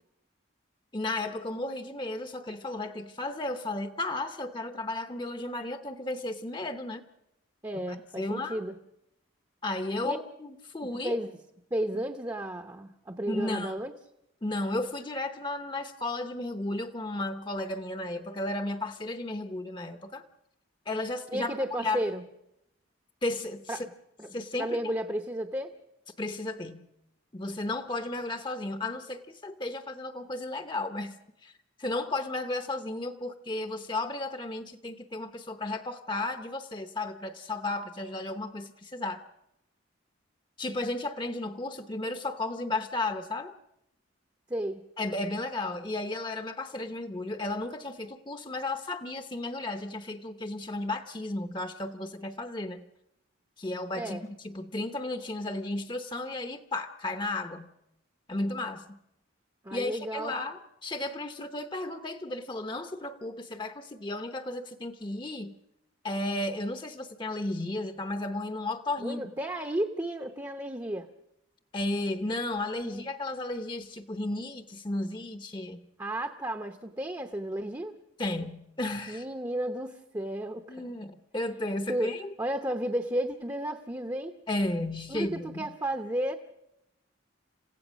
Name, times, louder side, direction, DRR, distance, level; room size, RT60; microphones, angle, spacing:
voice 1, 0.9-7.0 7.9-8.7 9.6-11.2 13.3-13.7 14.4-20.2 20.9-22.0 23.2-23.9 24.3-24.8 26.2-26.9 27.3-31.5 31.8-39.2 40.6-43.5 45.0-52.9 53.6-57.7 58.3-59.0 59.7-65.5 66.0-69.3 71.7-75.8 78.2-79.3 80.7-82.3 84.5-85.7, left 2 dB, 25° left, 9 dB, 0.8 m, -34 dB
voice 2, 7.6-8.7 10.0-10.2 10.9-11.3 11.7-13.9 21.3-22.2 23.7-23.9 24.2-24.3 24.6-25.7 44.5-44.8 54.0-54.2 59.6-60.3 69.0-71.1 72.8-73.0 76.0-78.0 79.1-80.9 81.9-82.1 82.4-84.3 85.1-86.4, right 1 dB, 15° right, 6 dB, 0.7 m, -33 dB
27.0 x 16.0 x 6.2 m, 0.85 s
head